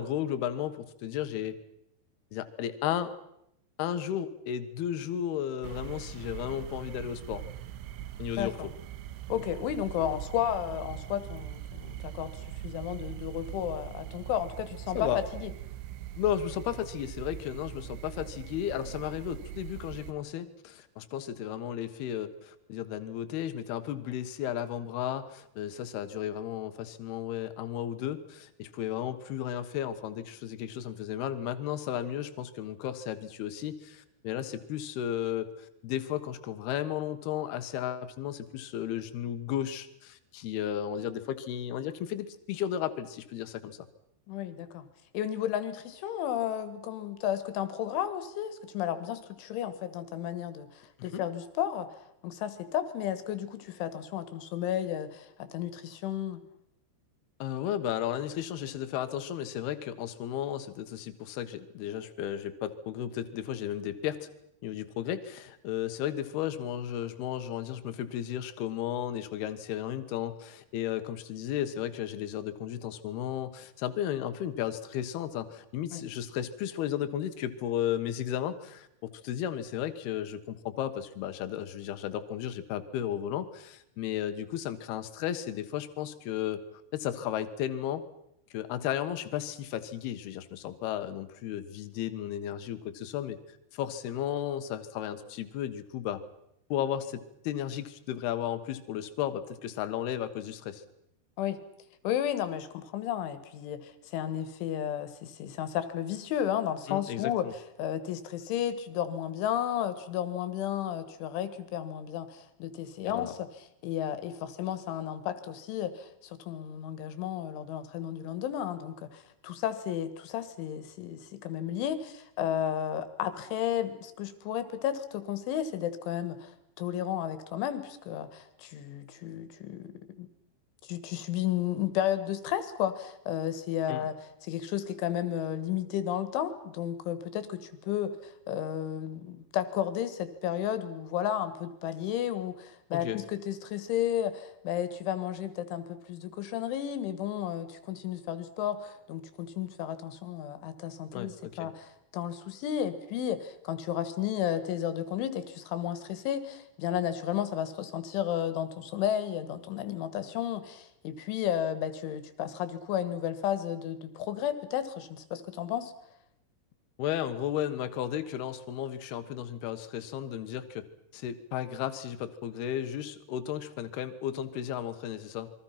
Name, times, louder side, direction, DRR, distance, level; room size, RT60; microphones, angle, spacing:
voice 1, 0.0-1.6 2.3-3.1 3.8-7.5 8.2-8.5 14.9-15.2 16.2-43.9 51.0-51.2 57.4-64.3 64.6-86.6 86.9-88.0 88.5-96.2 96.7-100.8 106.9-107.5 113.0-113.4 133.9-134.1 142.9-143.2 151.1-151.7 167.0-170.9 171.1-175.5, left 10 dB, 65° left, 10 dB, 3.0 m, -34 dB
sound 1, 5.6-20.1, right 12 dB, 85° right, 3.7 m, -42 dB
voice 2, 8.4-8.7 9.3-15.5 44.3-44.9 45.1-56.4 75.9-76.1 101.4-101.6 102.0-107.5 107.8-113.4 113.8-126.5 126.8-130.3 130.8-134.2 134.4-165.9, left 10 dB, 80° left, 12 dB, 4.1 m, -33 dB
28.0 x 23.0 x 5.9 m, 0.79 s
omnidirectional pair, 5.4 m